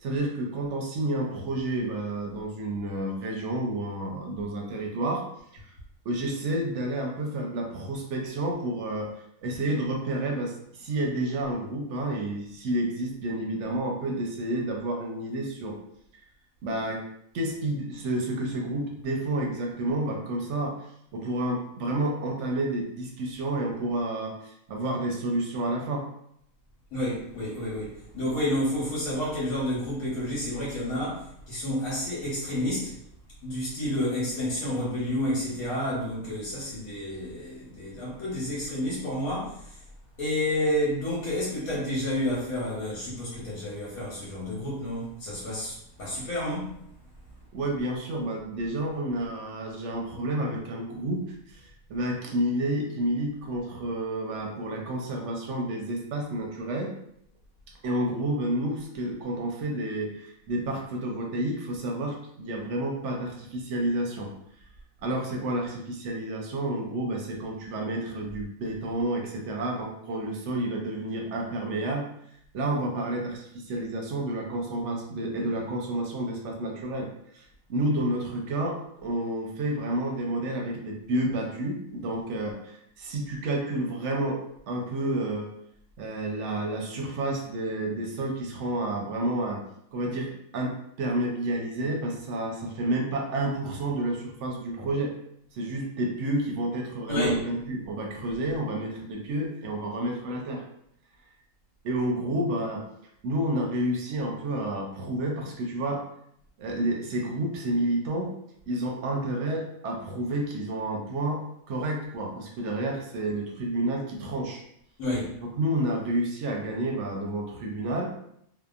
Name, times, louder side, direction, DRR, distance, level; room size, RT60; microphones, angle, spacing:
voice 1, 0.0-5.2 6.0-9.1 9.4-15.8 16.6-17.0 17.3-20.8 21.1-26.1 47.5-56.9 57.8-64.3 65.0-72.0 72.5-77.1 77.3-77.4 77.7-84.4 84.7-85.5 86.0-89.6 89.9-95.1 95.5-100.6 101.8-102.9 103.2-106.0 106.6-108.3 108.7-114.6 115.6-118.1, right 1 dB, 65° right, 1 dB, 0.8 m, -30 dB
voice 2, 26.9-33.0 33.4-39.8 40.2-46.7 97.1-97.4 115.0-115.3, left 1 dB, 80° left, -7 dB, 1.2 m, -30 dB
2.8 x 2.1 x 2.4 m, 0.73 s
omnidirectional pair, 1.5 m